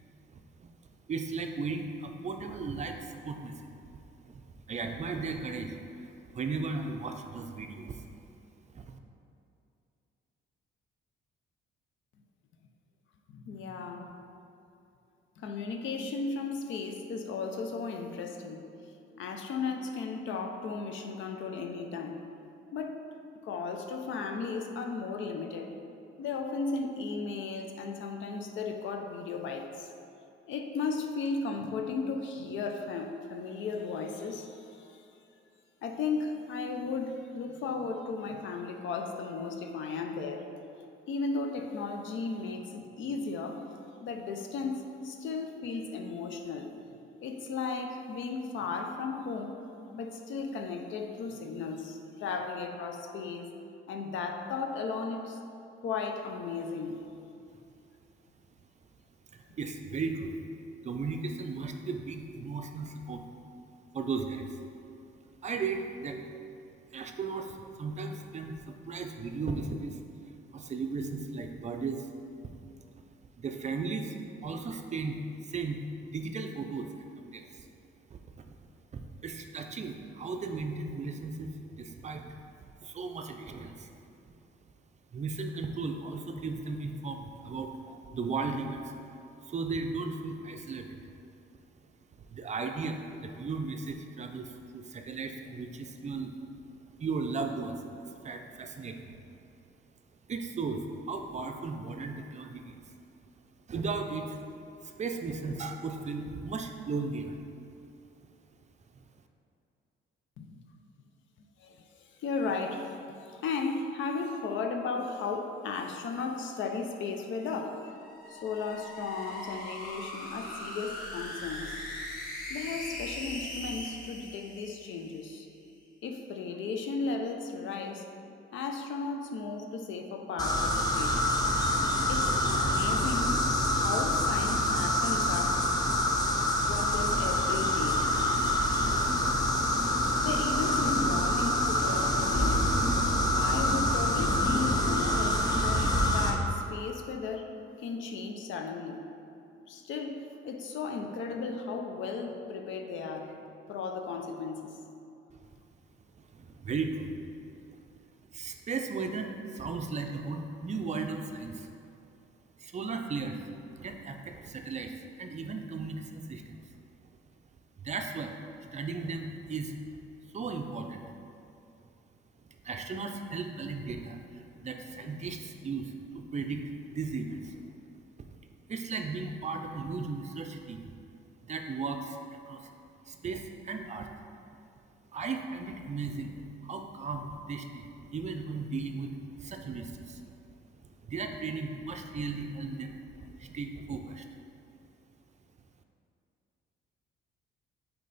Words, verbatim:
It's like wearing a portable life support machine. I admire their courage whenever I watch those videos. Yeah. Communication from space is also so interesting. Astronauts can talk to mission control anytime, but calls to families are more limited. They often send emails and sometimes they record video bites. It must feel comforting to hear fam- familiar voices. I think I would look forward to my family calls the most if I am there. Even though technology makes it easier, the distance still feels emotional. It's like being far from home but still connected through signals, traveling across space, and that thought alone is quite amazing. Yes, very true. Communication must be a big emotional support for those guys. I read that astronauts sometimes send surprise video messages for celebrations like birthdays. Their families also spend, send digital photos and updates. It's touching how they maintain relationships despite so much distance. Mission control also keeps them informed about the world events so they don't feel isolated. The idea that your message travels through satellites and reaches your, your loved ones is fa- fascinating. It shows how powerful modern technology is. Without it, space missions would feel much lonelier. You're right. And have you heard about how astronauts study space weather? Solar storms and radiation are serious concerns. They have special instruments to detect these changes. If radiation levels rise, astronauts move to safer parts of the station. It's amazing how science happens up watches every day. They even send warnings before moving. I would probably feel nervous knowing that space weather can change suddenly. Still, it's so incredible how well prepared they are for all the consequences. Very true. Space weather sounds like a whole new world of science. Solar flares can affect satellites and even communication systems. That's why studying them is so important. Astronauts help collect data that scientists use to predict these events. It's like being part of a huge research team that works across space and Earth. I find it amazing how calm they stay even when dealing with such risks. Their training must really help them stay focused.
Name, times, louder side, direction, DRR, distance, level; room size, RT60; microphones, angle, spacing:
voice 1, 0.3-0.7 1.1-3.7 4.2-4.4 4.7-8.0 8.7-8.8 59.3-60.4 60.8-63.2 63.9-64.6 65.4-66.2 66.9-70.0 70.5-72.1 73.4-74.1 74.4-75.8 76.1-77.7 78.1-78.5 78.9-82.3 82.8-83.9 85.1-89.0 89.4-91.1 92.2-96.3 97.0-97.8 98.2-99.1 100.3-102.8 103.7-104.4 104.8-107.4 156.3-157.1 157.7-157.8 158.3-161.7 162.6-163.4 163.8-166.6 167.8-168.3 168.7-170.0 170.3-171.1 172.4-177.6 178.7-180.9 181.4-182.7 183.1-184.1 185.1-186.3 186.6-190.2 191.0-194.3, right 4 dB, 35° right, 5 dB, 0.5 m, -36 dB
voice 2, 13.3-14.2 15.4-18.7 19.2-22.3 22.7-23.1 23.4-25.7 26.2-29.9 30.5-35.0 35.8-40.5 41.1-43.6 44.0-46.7 47.2-49.6 49.9-53.5 53.9-55.4 55.8-57.0 110.4-110.6 111.6-118.0 118.3-121.8 122.5-125.5 126.0-128.1 128.5-131.4 132.1-133.4 133.7-135.7 136.6-138.1 140.2-142.7 143.3-147.5 147.8-149.1 149.7-153.4 153.7-154.8, left 4 dB, 75° left, 4 dB, 0.6 m, -35 dB
sound 1, 117.9-125.4, left 1 dB, 45° left, 1.1 m, -40 dB
sound 2, 130.4-146.3, left 1 dB, 20° left, 0.8 m, -26 dB
5.2 x 4.5 x 4.0 m, 2.6 s
cardioid pair, 90°, 20 cm